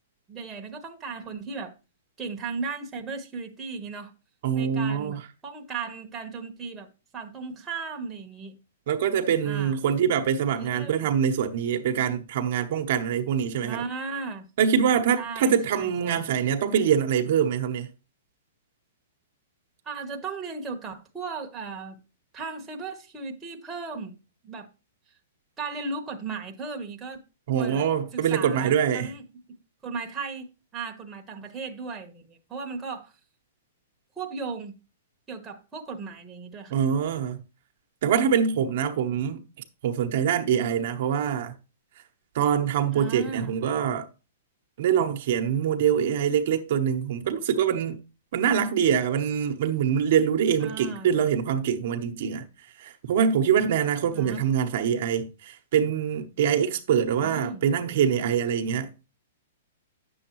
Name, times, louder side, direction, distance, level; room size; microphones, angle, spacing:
voice 1, 0.3-1.7 2.2-4.1 4.5-6.9 7.1-8.6 9.4-9.8 10.6-11.0 13.6-14.5 15.2-16.2 19.8-22.0 22.3-24.2 24.4-24.7 25.6-27.2 27.5-27.8 28.1-29.2 29.8-33.1 34.2-34.8 35.3-36.8 42.9-43.5 50.6-51.1 54.1-54.4 57.2-57.6, right 4 dB, 15° right, 1.2 m, -36 dB
voice 2, 4.4-5.2 8.9-13.8 14.6-17.9 27.5-29.1 36.7-37.4 38.0-39.4 39.8-41.5 42.3-44.1 44.8-48.0 48.3-52.5 52.8-58.9, right 8 dB, 55° right, 1.0 m, -24 dB
9.3 x 7.1 x 3.0 m
hypercardioid pair, 150°, 0 cm